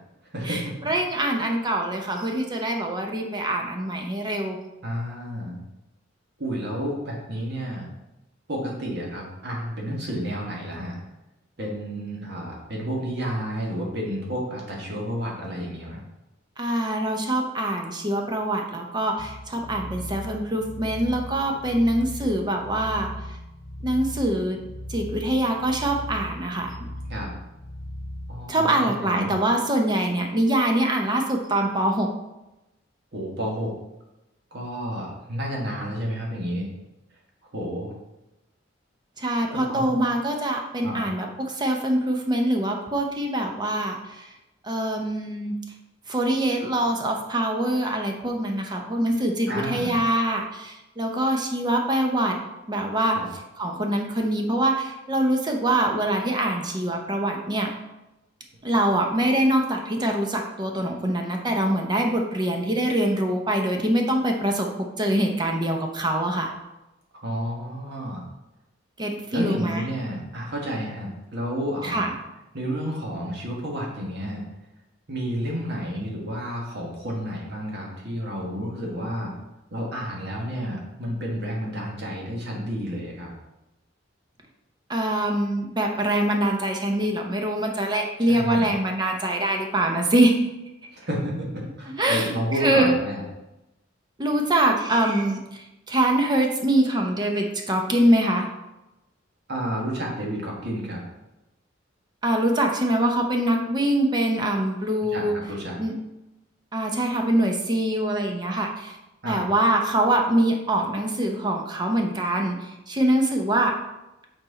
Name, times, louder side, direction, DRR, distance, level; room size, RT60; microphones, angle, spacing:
voice 1, 0.3-0.7 4.8-5.6 6.4-7.9 8.5-11.0 11.6-16.0 27.1-27.3 28.3-29.3 33.1-33.7 34.5-36.7 37.5-37.9 39.5-39.9 40.8-41.1 49.5-49.9 53.1-53.3 67.2-68.2 69.3-72.1 72.5-74.4 75.1-79.3 79.7-83.3 88.2-88.6 90.9-93.2 99.5-101.0 105.1-105.8 109.2-109.4, equal, 60° right, -2 dB, 1.6 m, -30 dB
voice 2, 0.9-4.6 16.6-23.1 23.8-24.6 24.9-26.8 28.5-32.1 39.2-44.3 44.6-45.5 46.1-52.4 52.7-53.2 53.6-57.7 58.6-66.5 69.0-69.8 71.8-72.1 84.9-90.4 91.9-92.3 92.6-93.0 94.2-98.5 102.2-105.3 105.8-105.9 106.7-109.0 109.3-113.8, right 1 dB, 20° right, 2 dB, 0.7 m, -24 dB
sound 1, 19.2-28.4, left 1 dB, 40° left, 0.7 m, -37 dB
6.0 x 4.3 x 4.0 m, 0.97 s
head